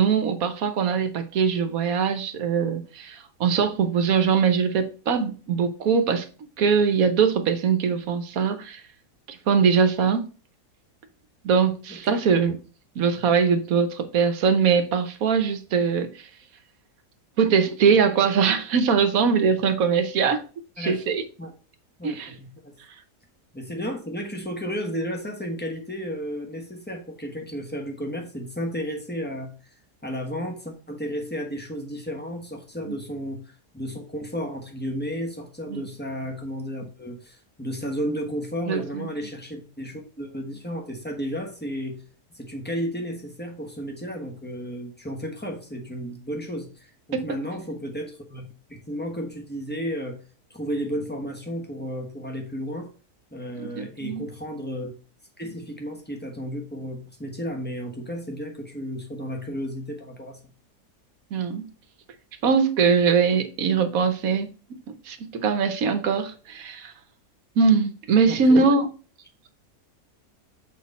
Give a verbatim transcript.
Ou parfois quand on a des packages de voyage, euh, on sort proposer aux gens, mais je le fais pas beaucoup parce qu'il y a d'autres personnes qui le font ça, qui font déjà ça. Donc ça, c'est le, le travail de d'autres personnes, mais parfois juste euh, pour tester à quoi ça, ça ressemble d'être un commercial, Ouais, j'essaie. ouais, ouais, c'est intéressant. Mais c'est bien, c'est bien que tu sois curieuse. Déjà, ça, c'est une qualité euh, nécessaire pour quelqu'un qui veut faire du commerce, c'est de s'intéresser à, à la vente, s'intéresser à des choses différentes, sortir de son, de son confort, entre guillemets, sortir de sa, comment dire, de, de sa zone de confort et vraiment aller chercher des choses euh, différentes. Et ça, déjà, c'est, c'est une qualité nécessaire pour ce métier-là. Donc, euh, tu en fais preuve, c'est une bonne chose. Donc maintenant, il faut peut-être, euh, effectivement, comme tu disais, euh, trouver les bonnes formations pour, euh, pour aller plus loin euh, et Exactement. comprendre euh, spécifiquement ce qui est attendu pour, euh, pour ce métier-là. Mais en tout cas, c'est bien que tu sois dans la curiosité par rapport à ça. Hmm. Je pense que je vais y repenser. En tout cas, merci encore. Hmm. Mais Après, sinon,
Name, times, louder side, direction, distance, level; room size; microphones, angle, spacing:
voice 1, 0.0-6.3 6.6-8.8 9.3-10.3 11.4-12.6 13.0-16.3 17.4-20.4 20.8-21.2 22.0-22.3 32.9-33.0 35.7-35.9 38.7-39.1 47.1-47.3 53.6-54.2 61.3-61.7 62.4-64.5 64.9-66.9 67.6-68.9, right 6 dB, 65° right, 1.2 m, -22 dB
voice 2, 11.9-12.2 20.8-21.0 21.4-21.5 22.0-22.7 23.5-29.5 30.0-33.4 33.7-42.0 42.3-48.4 48.7-50.2 50.5-52.9 53.3-54.9 55.4-60.4 68.3-68.7, equal, 5° left, 1.1 m, -33 dB
6.1 x 4.7 x 4.2 m
omnidirectional pair, 1.7 m